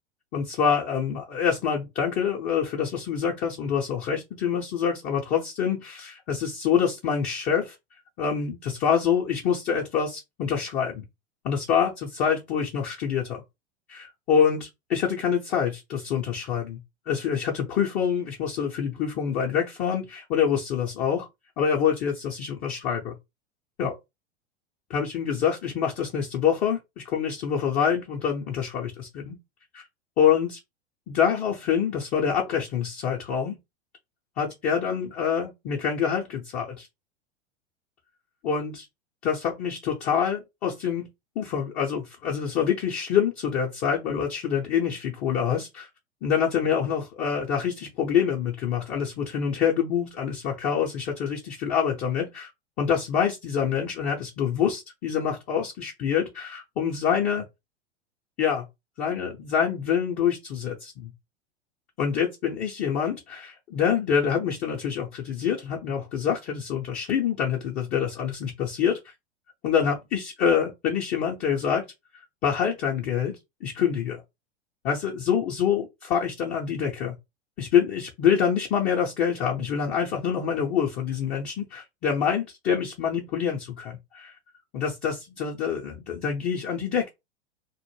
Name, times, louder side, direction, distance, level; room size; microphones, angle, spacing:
voice 1, 0.3-7.8 8.2-11.0 11.4-13.4 13.9-16.8 17.1-21.3 21.6-23.2 23.8-23.9 24.9-29.4 29.7-29.8 30.2-30.6 31.1-33.6 34.4-36.9 38.4-38.9 39.2-41.1 41.4-45.9 46.2-52.5 52.8-57.5 58.4-58.7 59.0-61.1 62.0-69.0 69.6-71.8 72.4-73.4 73.6-74.2 74.8-77.1 77.6-84.3 84.7-87.1, left 7 dB, 25° left, 0.4 m, -26 dB
2.1 x 2.0 x 3.0 m
figure-of-eight pair, 90°, 35 cm